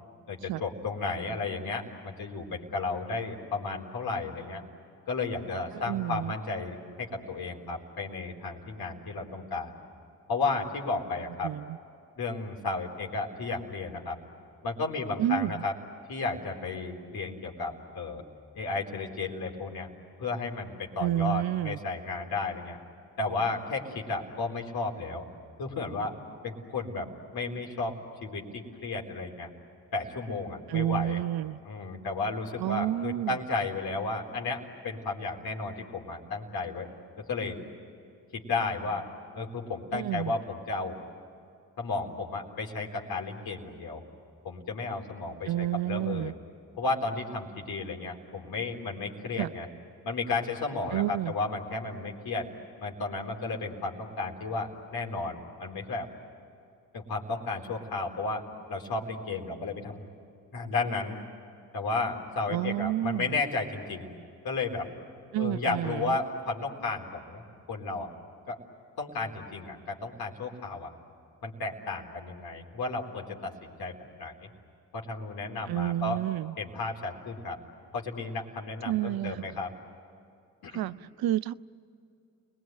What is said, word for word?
เออจะจบค่ะตรงไหนอะไรอย่างเงี้ยมันจะอยู่เป็นกับเราได้ประมาณเท่าไรอะไรเงี้ยก็เลยอยากจะสร้างอืความมั่นใจมให้กับตัวเองครับไปในทางที่งานที่เราต้องการเพราะว่าที่บอกไปอะครับอืมเรื่อง Sound เอฟ เอ็กซ์ อะที่อยากเรียนอะครับมันก็มีบางอืมครั้งนะครับที่อยากจะไปเรียนเกี่ยวกับเอ่อเอไอ Intelligence อะไรพวกเนี้ยเพื่อให้มันไปอืต่อยอดในสายมงานได้อะไรเงี้ยแต่ว่าแค่คิดอะก็ไม่ชอบแล้วคือเหมือนว่าเป็นคนแบบไม่ไม่ชอบชีวิตที่เครียดอะไรเงี้ยแปดชั่วโมงอะอืไม่ไหวอืมมแต่ว่ารู้สึกอ๋ว่าคืออตั้งใจไว้แล้วว่าอันเนี้ยเป็นความอยากแน่นอนที่ผมอะตั้งใจไว้แล้วก็เลยคิดได้ว่าเออคือผมอืตั้งใจว่าผมมจะเอาสมองผมอะไปใช้กับการเล่นเกมอย่างเดียวผมจะไม่เอาสมองไปอืใช้กับเรื่องอื่นมเพราะว่าตอนที่ทำ ที ดี อะไรเงี้ยผมไม่มันไม่เครียดไงค่ะมันมีการใช้สมองอืนะครับแต่ว่ามมันแค่มันไม่เครียดมันตอนนั้นมันก็เลยเป็นความต้องการที่ว่าแน่นอนมันไม่ใช่แบบเป็นความต้องการชั่วคราวเพราะว่าเราชอบเล่นเกมเราก็เลยไปทำงานด้านนั้นแต่ว่า Sound อ๋ เอฟ เอ็กซ์ อะมันอไม่แน่ใจจริงๆก็เลยแบบเอออยาอืมอืมกรู้ว่าความต้องการของคนเราอะก็ต้องการจริงๆอะการต้องการชั่วคราวอะมันแตกต่างกันยังไงว่าเราควรจะตัดสินใจแบบไหนพอทางนู้นแนะอืนำมาก็เห็นมภาพชัดขึ้นครับพอจะมีแนะคำแนะใช่นำเพิ่มเติมไหมค่ะครับ ค่ะคือถ้า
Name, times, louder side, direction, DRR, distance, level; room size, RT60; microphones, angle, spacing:
voice 1, 0.3-4.6 5.1-9.8 10.3-11.5 12.2-14.2 14.6-15.7 16.1-18.2 18.5-19.9 20.2-22.8 23.2-25.3 25.6-26.1 26.4-29.5 29.9-31.2 31.6-36.9 37.2-37.6 38.3-39.0 39.3-41.0 41.8-44.0 44.4-46.4 46.8-49.7 50.0-52.5 52.8-56.1 56.9-58.4 58.7-60.1 60.5-61.2 61.7-64.1 64.4-64.9 65.3-68.1 68.5-68.6 69.0-70.9 71.4-74.5 74.9-76.2 76.6-77.6 77.9-79.7 80.6-80.9, left 3 dB, 70° left, 0 dB, 4.1 m, -33 dB
voice 2, 5.7-6.3 11.4-11.8 15.2-15.6 21.0-21.8 30.7-31.6 32.6-33.4 39.9-40.4 45.4-46.4 49.4-49.5 50.9-51.3 62.5-63.4 65.3-66.2 75.7-76.6 78.9-79.6 80.7-81.5, right 14 dB, 70° right, 16 dB, 0.6 m, -30 dB
30.0 x 21.0 x 9.3 m, 2.5 s
hypercardioid pair, 45°, 38 cm